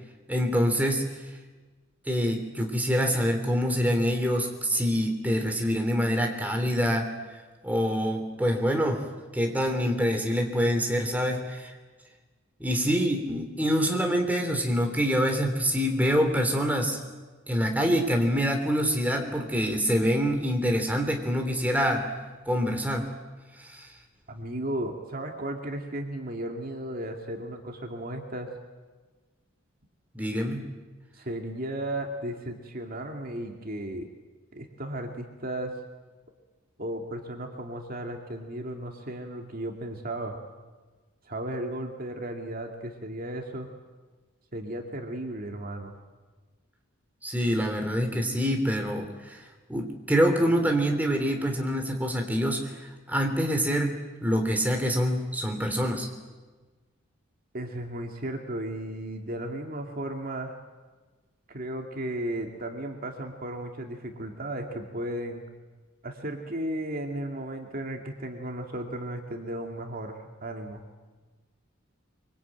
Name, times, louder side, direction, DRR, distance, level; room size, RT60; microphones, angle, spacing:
voice 1, 0.3-1.0 2.1-7.1 7.6-9.0 9.3-11.7 12.6-17.0 17.5-22.0 22.5-23.1 23.6-23.9 30.2-30.6 47.2-49.4 49.7-52.7 53.1-53.9 54.2-56.1, equal, 10° right, 3 dB, 3.3 m, -25 dB
voice 2, 24.3-28.5 31.1-34.1 34.5-35.7 36.8-40.4 41.2-43.7 44.5-46.0 57.5-60.6 61.5-65.5 66.0-70.8, right 1 dB, 45° right, 3 dB, 2.3 m, -35 dB
24.5 x 24.5 x 9.0 m, 1.3 s
head